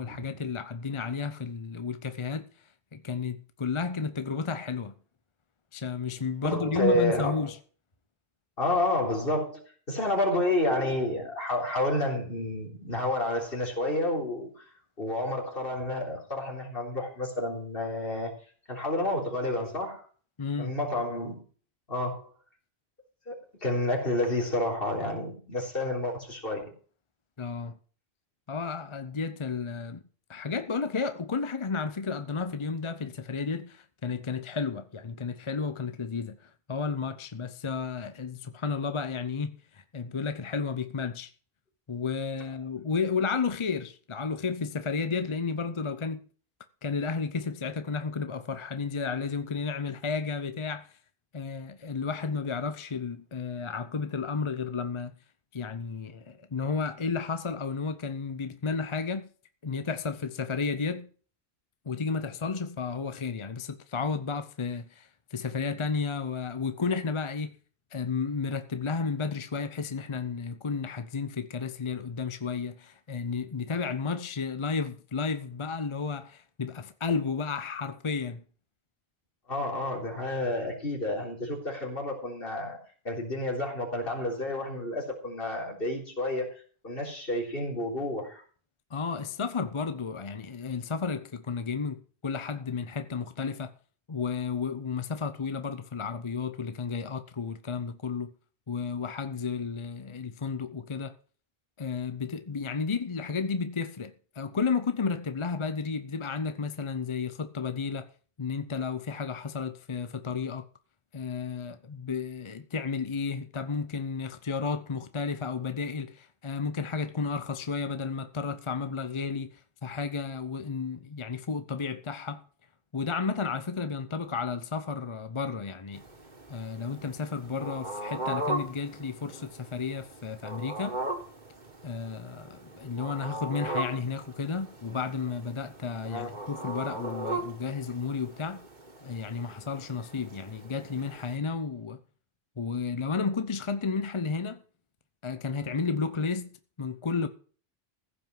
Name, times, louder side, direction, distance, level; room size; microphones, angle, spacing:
voice 1, 0.0-2.5 2.9-4.9 5.7-7.6 20.4-20.8 27.4-27.8 28.5-30.0 30.3-41.3 41.9-46.2 46.8-50.9 51.3-55.1 55.5-59.3 59.6-61.1 61.9-67.6 67.9-78.4 88.9-93.7 94.1-98.3 98.7-101.2 101.8-108.1 108.4-110.6 111.1-122.4 122.9-126.0 126.5-131.0 131.8-138.7 139.0-142.0 142.6-144.6 145.2-147.3, left 5 dB, 35° left, 0.7 m, -32 dB
voice 2, 6.4-7.5 8.6-9.6 9.9-14.6 15.0-18.3 18.7-20.0 20.6-21.4 21.9-22.3 23.3-26.6 79.5-82.8 83.0-86.6 86.8-88.4 136.0-136.3, left 1 dB, 65° left, 3.8 m, -30 dB
sound 1, 125.9-141.4, right 2 dB, 45° right, 2.2 m, -39 dB
15.5 x 5.6 x 7.5 m
omnidirectional pair, 1.1 m